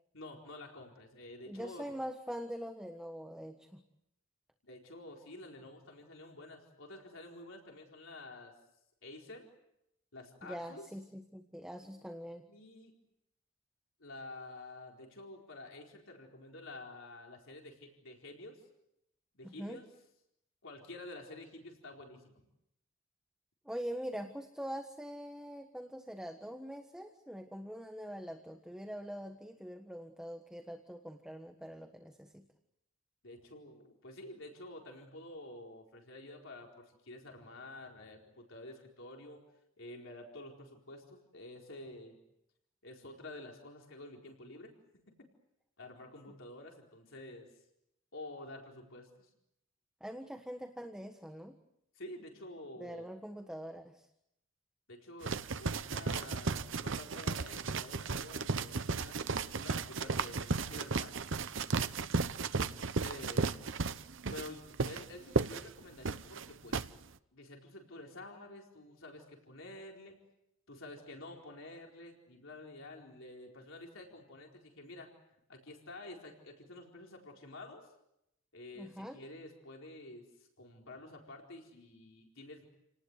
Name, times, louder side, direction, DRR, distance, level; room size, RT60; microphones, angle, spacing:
voice 1, 0.1-1.9 4.6-8.5 9.0-9.5 10.1-10.9 11.8-12.2 12.5-12.9 14.0-18.6 19.3-19.8 20.6-22.4 33.2-39.4 39.8-42.2 42.8-44.7 45.8-47.5 48.1-49.3 51.9-53.1 54.9-59.2 59.5-61.1 62.6-63.6 64.3-66.8 67.3-70.2 70.7-75.1 75.5-77.9 78.5-82.6, left 2 dB, 70° left, 0 dB, 4.5 m, -49 dB
voice 2, 1.5-3.8 10.4-12.5 19.4-19.8 23.6-32.5 50.0-51.6 52.8-54.0 78.8-79.2, equal, 5° right, 5 dB, 1.4 m, -43 dB
sound 1, 55.2-66.9, right 4 dB, 65° right, 0.9 m, -34 dB
29.5 x 19.0 x 8.2 m, 0.82 s
head